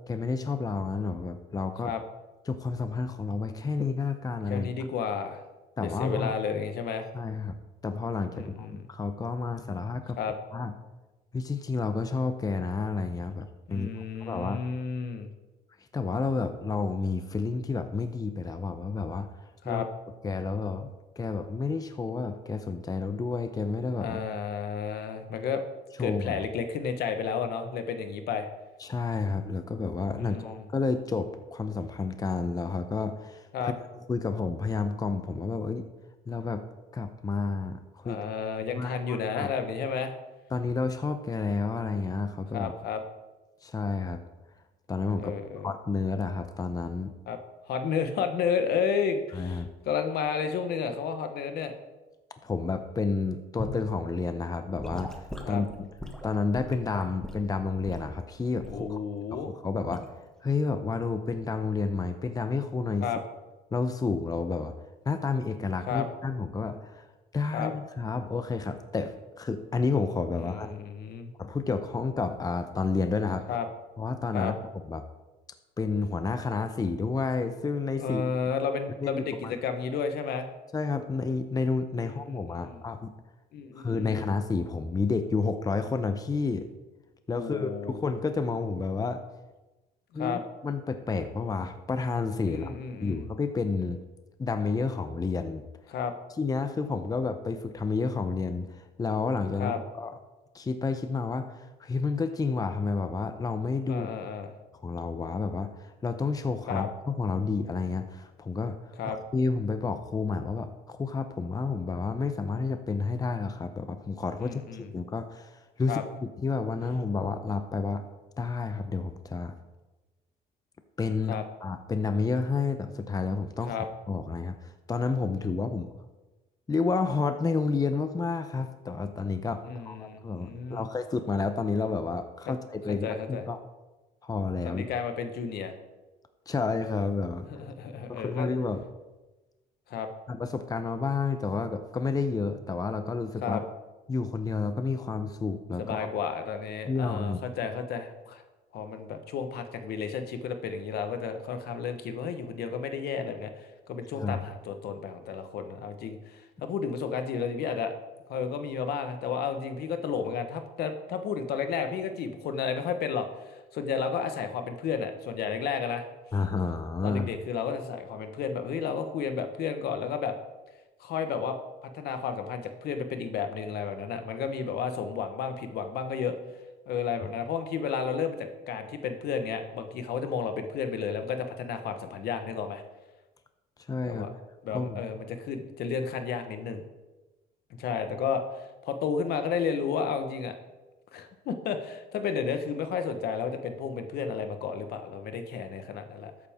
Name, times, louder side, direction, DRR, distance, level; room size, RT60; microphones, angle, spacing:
voice 1, 0.1-1.9 2.5-4.7 5.8-6.3 7.1-7.6 7.8-10.2 10.5-10.7 11.3-14.6 15.9-19.3 19.6-19.9 20.2-24.2 26.0-26.4 28.8-33.7 34.1-35.9 36.3-36.6 36.9-38.2 38.7-39.5 40.5-42.7 43.6-44.2 44.9-45.3 45.6-47.1 49.3-49.7 52.4-55.1 55.5-55.9 56.2-59.0 59.3-60.0 60.4-63.1 63.7-64.7 65.1-67.1 67.3-70.7 71.4-73.5 74.0-74.5 74.9-75.0 75.8-78.2 79.0-79.6 80.7-83.1 83.8-86.7 87.3-89.2 90.1-92.7 93.0-94.0 94.4-95.6 96.4-100.1 100.5-104.1 104.8-108.8 109.0-118.0 118.4-119.5 121.0-123.8 124.1-125.9 126.7-133.6 134.2-134.8 136.5-137.5 138.1-138.8 140.3-143.6 144.1-146.0 146.9-147.4 154.2-154.4 166.3-167.3 183.9-184.3 184.7-185.0, left 4 dB, 20° left, 9 dB, 0.8 m, -30 dB
voice 2, 4.5-5.4 5.8-7.1 8.3-8.8 10.2-10.4 13.7-15.3 19.6-19.9 24.0-25.6 26.0-28.5 30.2-30.6 33.5-33.7 38.0-40.1 42.5-43.0 45.2-45.7 47.3-47.4 47.7-51.7 55.4-55.6 58.6-59.5 63.0-63.2 65.9-66.0 67.5-67.7 70.4-71.3 73.5-73.7 74.3-74.5 78.0-80.5 82.6-82.8 83.5-84.2 87.3-88.0 90.2-90.4 92.5-93.2 95.9-96.1 99.6-99.8 103.9-104.5 106.7-106.9 109.0-109.2 114.4-114.9 115.9-116.0 121.3-121.4 123.7-123.9 129.6-130.8 133.0-133.4 134.6-135.7 137.7-138.5 139.9-140.1 143.4-143.6 145.8-148.4 148.7-157.9 158.3-166.0 167.0-170.3 171.0-171.6 171.8-176.4 176.9-182.8 184.1-184.3 184.6-186.8 187.8-190.5 191.1-196.3, left 6 dB, 70° left, 8 dB, 1.3 m, -32 dB
Gurgling / Sink (filling or washing) / Liquid, 53.6-53.9 54.8-57.5 57.9-58.1 58.6-58.9 59.8-60.0, left 1 dB, 5° left, 1.5 m, -38 dB
13.0 x 9.5 x 3.7 m, 1.1 s
cardioid pair, 110°, 17 cm